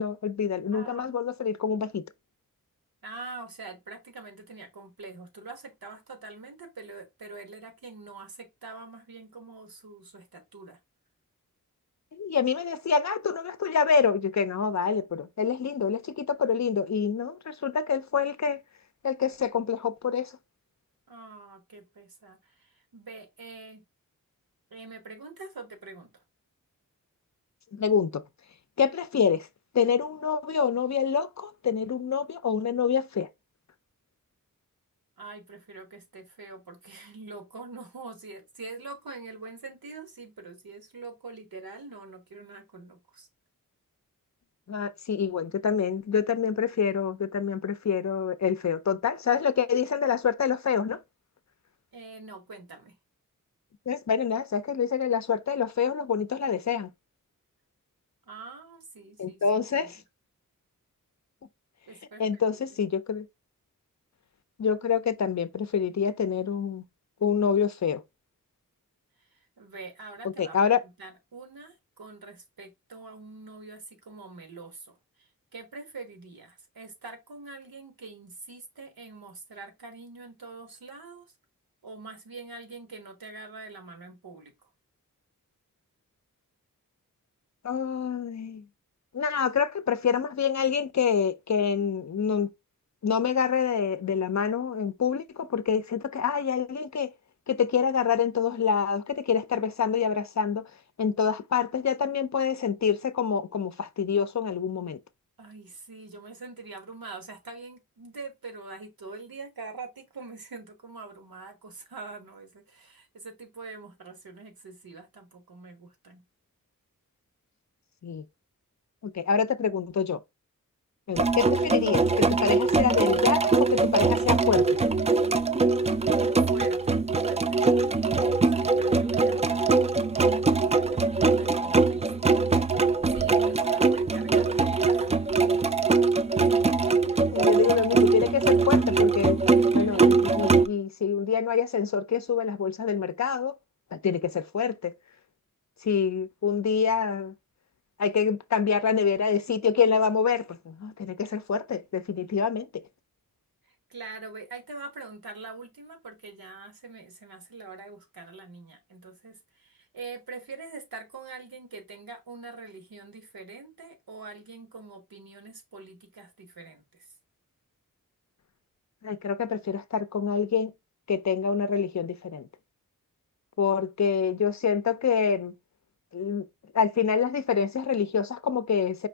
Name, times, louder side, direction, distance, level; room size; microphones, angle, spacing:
voice 1, 0.0-2.0 12.2-18.6 19.0-20.3 27.8-28.2 28.8-29.5 29.7-33.3 44.7-51.0 53.9-56.9 59.2-60.0 62.2-63.3 64.6-66.8 67.2-68.0 70.4-70.8 87.6-88.6 89.1-92.5 93.0-97.1 97.5-100.7 101.0-105.0 118.0-118.2 119.1-120.2 121.1-124.7 137.3-139.4 139.7-143.5 143.9-144.9 145.8-147.3 148.0-152.7 169.0-170.7 171.1-172.5 173.6-175.5 176.1-176.4 176.7-179.1, left 7 dB, 50° left, 0.5 m, -26 dB
voice 2, 0.7-1.1 3.0-10.8 21.1-23.8 24.7-26.1 35.2-43.3 51.9-53.0 58.3-59.4 59.7-59.9 61.9-62.8 69.2-81.3 81.8-84.5 105.4-116.2 126.4-127.6 128.5-135.2 153.6-167.1, right 3 dB, 90° right, 1.3 m, -44 dB
sound 1, 121.2-140.7, right 4 dB, 20° right, 0.3 m, -22 dB
4.9 x 2.6 x 3.4 m
wide cardioid pair, 55°, 35 cm